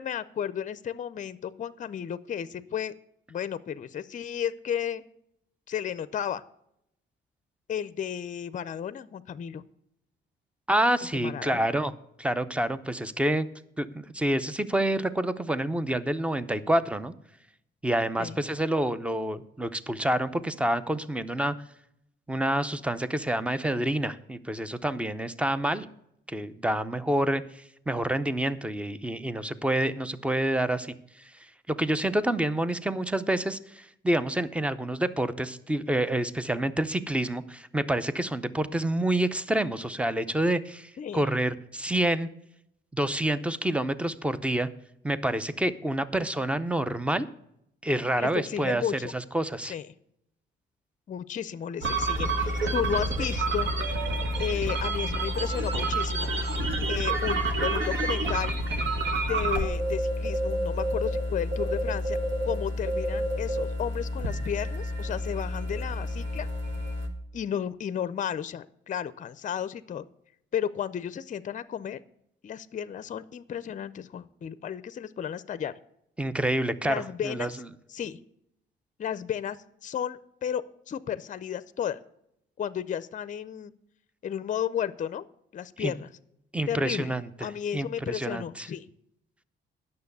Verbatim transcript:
me acuerdo en este momento, Juan Camilo, que ese fue, bueno, pero ese sí es que se le notaba. El de Maradona, Juan Camilo, Ah, el de sí, Maradona. claro, claro, claro. Pues es que, eh, sí, ese sí fue, recuerdo que fue en el Mundial del noventa y cuatro, ¿no? Y además, pues Sí, ese lo, lo, lo expulsaron porque estaban consumiendo una, una sustancia que se llama efedrina. Y pues eso también está mal, que da mejor, mejor rendimiento y, y, y no se puede, no se puede dar así. Lo que yo siento también, Moni, es que muchas veces, digamos, en, en algunos deportes, di- eh, eh, especialmente el ciclismo, me parece que son deportes muy extremos. O sea, el hecho de sí, correr cien, doscientos kilómetros por día, me parece que una persona normal eh, rara les vez puede exigen hacer mucho. esas cosas. Sí, muchísimo les exigen. Tú no has visto, eh, a mí eso me impresionó muchísimo, eh, un, en un documental de, de ciclismo, no me acuerdo si fue del Tour de Francia, cómo terminan esos hombres con las piernas, o sea, se bajan de la cicla y, no, y normal, o sea, claro, cansados y todo, pero cuando ellos se sientan a comer, las piernas son impresionantes, Juan Camilo, parece que se les vuelvan a estallar. Increíble, claro. Las Las, venas, sí, las venas son, pero súper salidas todas, cuando ya están en, en un modo muerto, ¿no? Las im- piernas. Terrible. A Impresionante, mí eso me impresionó, impresionante. sí.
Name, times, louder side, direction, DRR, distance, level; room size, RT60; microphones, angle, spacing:
voice 1, 0.0-2.9 3.3-5.0 5.7-6.4 7.7-9.6 11.1-11.7 18.2-18.4 41.0-41.3 48.1-49.1 49.6-49.9 51.1-53.7 54.4-56.3 56.9-58.6 59.3-62.2 62.5-66.5 67.3-70.1 70.5-72.0 72.4-75.7 76.8-77.6 77.9-78.2 79.0-79.6 79.8-82.0 82.6-83.7 84.2-85.3 85.5-86.1 86.7-87.1 87.4-88.8, left 9 dB, 40° left, 16 dB, 0.5 m, -33 dB
voice 2, 10.7-11.9 12.2-13.5 13.8-17.1 17.8-21.5 22.3-25.9 26.3-31.3 31.7-42.3 42.9-44.7 45.0-47.3 47.8-48.8 49.1-49.7 76.2-77.5 85.8-85.9 86.5-87.3 87.7-88.7, right 1 dB, 5° right, 14 dB, 0.7 m, -28 dB
Lots of Morse Code, 51.8-67.1, right 1 dB, 70° right, 1.8 m, -29 dB
9.4 x 6.7 x 6.8 m, 0.76 s
cardioid pair, 90°, 20 cm